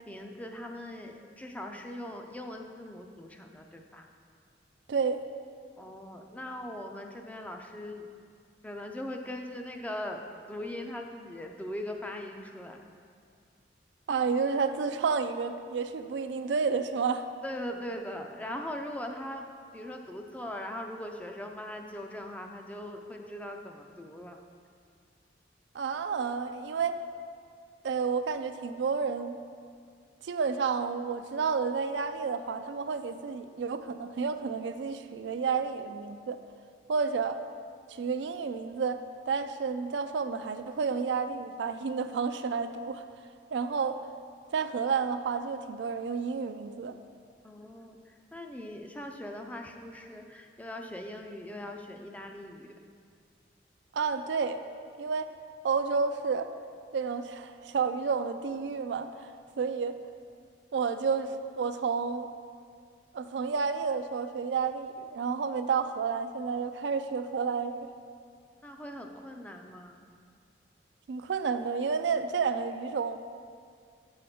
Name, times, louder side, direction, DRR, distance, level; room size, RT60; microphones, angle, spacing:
voice 1, 0.1-4.1 5.8-8.1 8.6-12.8 17.4-19.5 19.7-24.4 47.4-52.7 68.6-69.9, left 1 dB, 10° left, 3 dB, 0.4 m, -40 dB
voice 2, 4.9-5.2 14.1-17.3 25.7-27.0 27.8-29.4 30.2-36.4 36.9-37.4 37.9-43.0 43.5-44.0 44.5-46.9 53.9-54.6 55.0-55.3 55.6-56.5 56.9-59.3 59.6-59.9 60.7-62.3 63.1-67.9 71.1-73.2, right 5 dB, 70° right, 9 dB, 0.4 m, -30 dB
6.7 x 6.3 x 4.2 m, 2.2 s
head